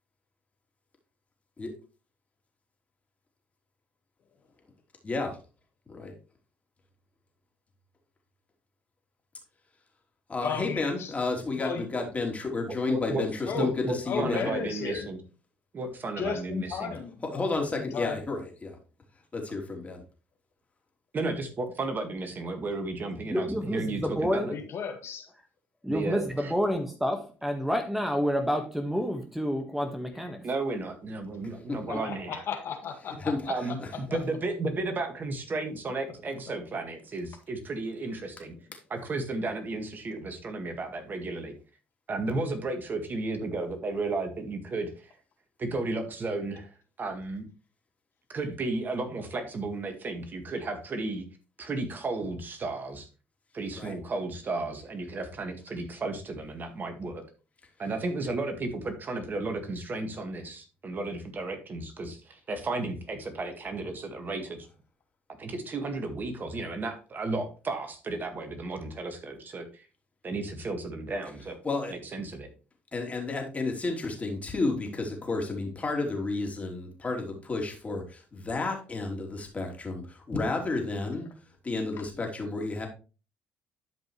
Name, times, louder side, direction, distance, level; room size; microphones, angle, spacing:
voice 1, 5.0-5.4 5.9-6.1 10.3-14.5 17.3-18.8 19.3-20.0 31.7-31.8 33.3-33.4 33.6-33.9 53.7-53.9 71.6-71.9 72.9-81.3 81.6-82.9, left 3 dB, 30° left, 3.2 m, -31 dB
voice 2, 10.4-11.1 11.6-11.9 13.4-13.7 14.1-15.1 16.2-17.2 17.6-18.2 21.2-21.3 24.5-25.3 31.9-32.9 33.2-33.8 34.1-34.2, left 6 dB, 55° left, 1.8 m, -34 dB
voice 3, 12.7-13.2 13.5-15.2 15.7-16.9 21.1-24.5 25.9-26.5 30.4-32.4 33.5-33.8 34.1-38.5 38.9-41.5 42.1-45.1 45.6-47.4 48.3-51.3 51.6-53.1 53.5-57.2 57.8-64.7 65.4-69.9 70.2-71.6 71.9-72.5, right 3 dB, 40° right, 1.8 m, -33 dB
voice 4, 23.2-24.6 25.8-30.4, equal, 5° right, 1.4 m, -29 dB
12.0 x 5.3 x 3.1 m
hypercardioid pair, 60°, 5 cm